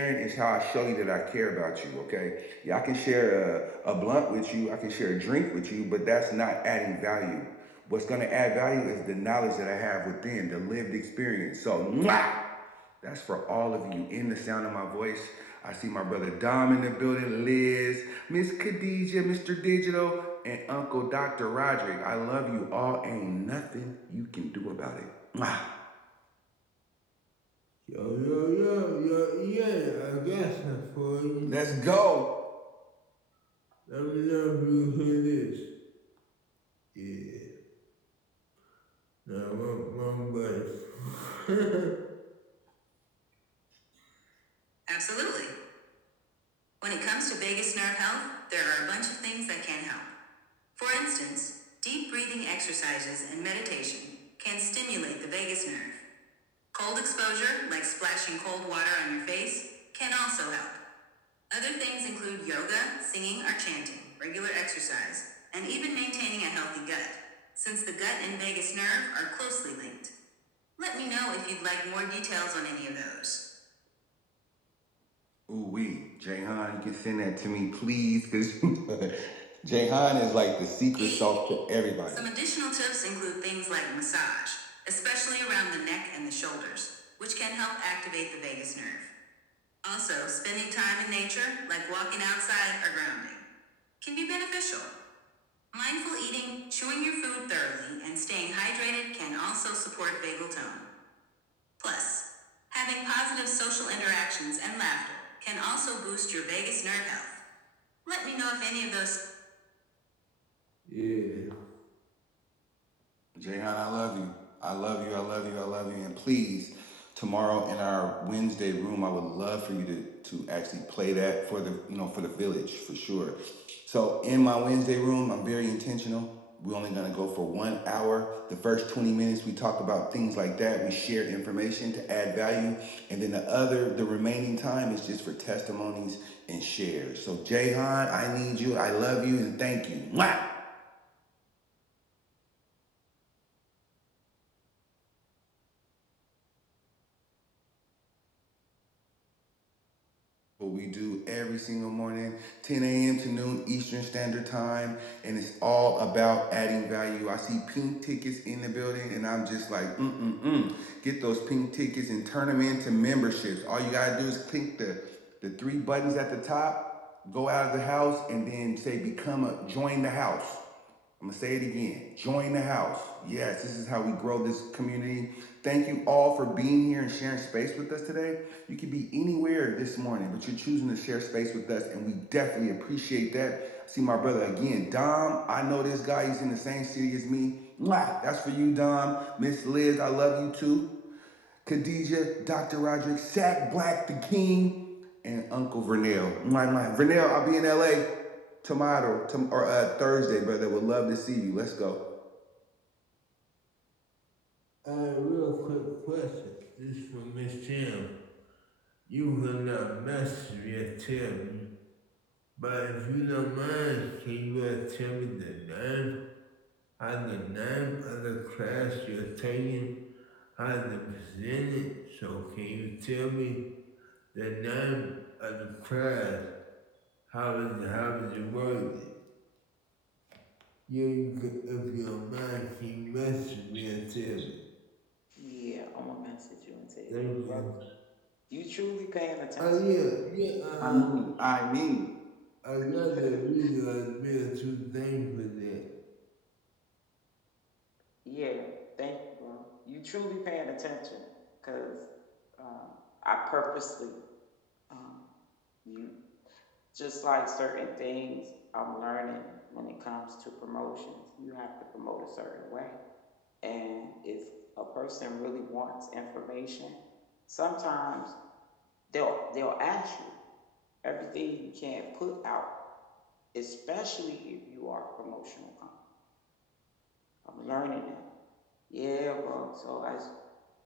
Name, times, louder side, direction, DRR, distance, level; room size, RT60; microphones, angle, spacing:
voice 1, 0.0-12.4 13.0-25.7 31.4-32.3 75.5-82.2 82.7-82.9 113.4-114.3 114.6-126.3 126.6-140.4 150.6-165.2 165.4-166.8 167.2-170.6 171.2-190.9 191.1-191.3 191.7-194.8 195.2-198.0 198.6-202.0 240.8-242.1, right 2 dB, 10° right, 3 dB, 0.4 m, -29 dB
voice 2, 27.9-31.5 33.9-35.7 37.0-37.5 39.3-42.0 44.9-45.5 46.8-50.0 50.8-51.5 51.8-54.1 54.4-56.0 56.7-59.6 59.9-60.8 61.5-65.2 65.5-67.1 67.6-70.0 70.8-73.4 81.0-81.3 82.2-84.6 84.8-86.9 87.2-89.1 89.8-93.4 94.0-94.9 95.7-100.9 101.8-102.2 102.7-107.3 108.1-109.2 110.9-111.6 204.8-208.1 209.1-211.6 212.6-216.2 217.0-219.9 220.3-223.6 224.0-225.1 225.4-226.4 227.3-229.1 230.9-234.6 237.1-237.7 239.6-241.3 242.6-245.9, right 4 dB, 85° right, 2 dB, 0.7 m, -32 dB
voice 3, 235.3-237.6 238.5-239.7 243.3-243.7 248.3-248.7 249.0-251.3 251.6-252.0 252.6-252.9 253.2-254.2 254.9-255.2 255.9-256.1 256.5-256.6 256.9-258.4 258.7-262.9 263.6-264.4 264.8-267.0 267.5-268.3 269.1-270.3 271.0-272.7 273.5-275.9 277.4-278.2 278.9-280.3, left 4 dB, 50° left, 5 dB, 0.5 m, -36 dB
3.6 x 2.9 x 4.0 m, 1.2 s
cardioid pair, 90°, 20 cm